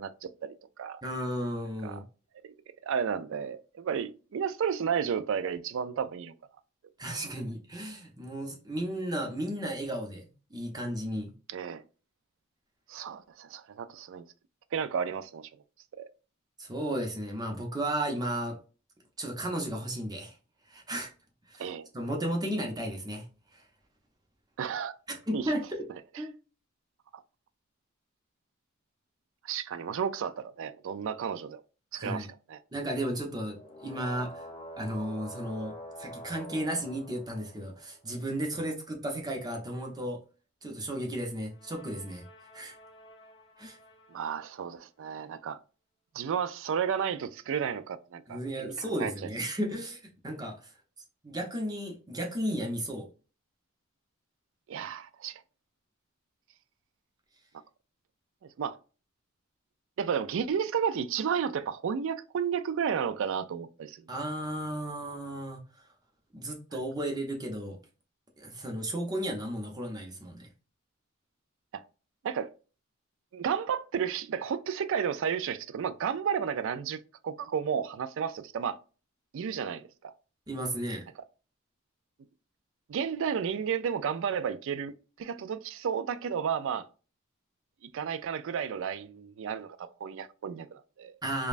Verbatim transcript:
なっちゃったりとか、うなんか、ーん。あれなんで、やっぱりみんなストレスない状態が一番多分いいのかなって思います。確かに。もう、みんな、みんな笑顔で、いい感じに。ええ。そうですね。それだとすごいんですけど。結局なんかありますもん、ショーノックスで。そうですね。まあ僕は今、ちょっと彼女が欲しいんで、ええ。ちょっとモテモテになりたいですね。いいですね。確かに、もしもクスだったらね、どんな彼女でも作れまはい。すからね。なんかでもちょっと今、あのーその、さっき関係なしにって言ったんですけど、自分でそれ作った世界かって思うと、ちょっと衝撃ですね。ショックですね。まあ、そうですね。なんか、自分はそれがないと作れないのかってなんか、いや、考そうですよね。えちゃいます。なんか、逆に、逆に病みそいやー、確かに。なんか、まあ、やっぱでも現実考えて一番いいのってやっぱ翻訳こんにゃくぐらいなのかなと思ったりするんう。ですよ。あー、ずっと覚えれるけど、その証拠には何も残らないですもんね。いやなんか、頑張ってる人、なんか本当世界でも最優秀な人とか、まあ頑張ればなんか何十カ国語も話せますよって人、まあ、いるじゃないですか。いますね。なんか、現代の人間でも頑張ればいける。手が届きそうだけど、まあまあ、いかないかなぐらいのラインにあるのが多分翻訳こんにゃくなんで。あ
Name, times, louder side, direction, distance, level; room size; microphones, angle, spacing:
voice 1, 0.0-1.0 1.8-2.0 2.4-2.5 2.8-6.3 11.5-11.8 12.9-14.3 14.7-15.5 16.0-16.1 21.6-21.9 24.6-24.9 25.3-25.5 27.1-27.2 29.4-31.6 31.9-32.6 44.1-45.6 46.1-49.3 54.7-55.4 58.6-58.8 60.0-64.0 71.7-71.8 72.2-72.5 73.3-78.8 79.3-80.1 82.9-86.9 87.8-91.1, right 7 dB, 65° right, 0.4 m, -32 dB
voice 2, 1.0-2.0 7.0-10.2 10.5-11.3 16.6-18.6 19.2-20.4 20.7-21.1 21.5-23.2 23.5-23.6 25.1-25.8 26.2-26.3 31.9-32.3 32.7-34.5 34.8-40.2 40.6-42.2 42.5-42.7 43.6-43.8 48.3-50.7 51.2-53.1 64.1-65.6 66.3-67.8 68.4-70.5 80.5-81.1 91.2-91.5, right 1 dB, 20° right, 0.7 m, -34 dB
sound 1, 33.5-38.1 41.5-44.3, right 1 dB, 25° left, 0.6 m, -47 dB
5.1 x 2.3 x 2.4 m
head